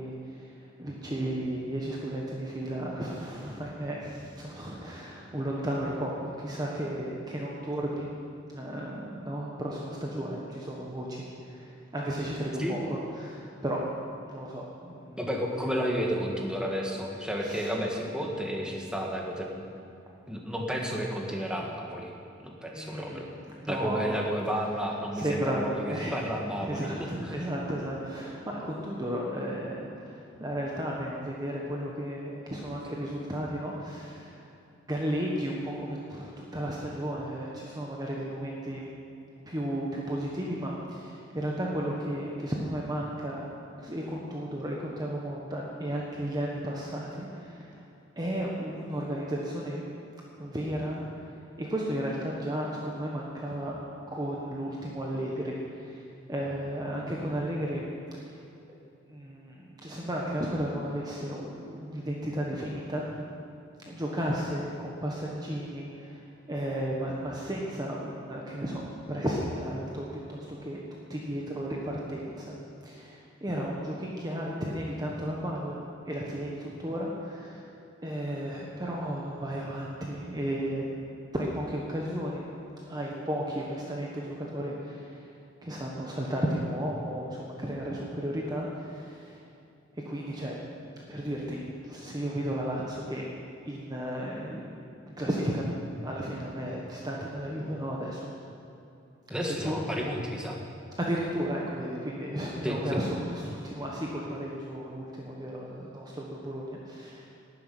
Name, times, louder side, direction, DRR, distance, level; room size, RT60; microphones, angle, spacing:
voice 1, 0.0-8.1 8.5-13.8 14.3-15.2 17.4-17.7 22.7-24.0 25.1-26.3 26.6-34.5 34.9-38.9 39.4-43.4 43.8-47.8 48.2-49.8 50.4-53.8 54.1-57.9 58.1-58.4 59.1-63.0 63.9-72.6 72.8-77.7 78.0-82.5 82.9-85.3 85.6-89.4 89.9-90.6 91.1-93.2 93.7-98.3 99.4-99.9 101.0-107.3, equal, 20° right, -3 dB, 1.3 m, -34 dB
voice 2, 15.2-19.6 20.3-22.1 22.4-23.3 23.7-26.9 99.3-100.6 102.6-103.0, equal, 5° right, -1 dB, 1.8 m, -31 dB
12.5 x 9.4 x 9.3 m, 2.6 s
head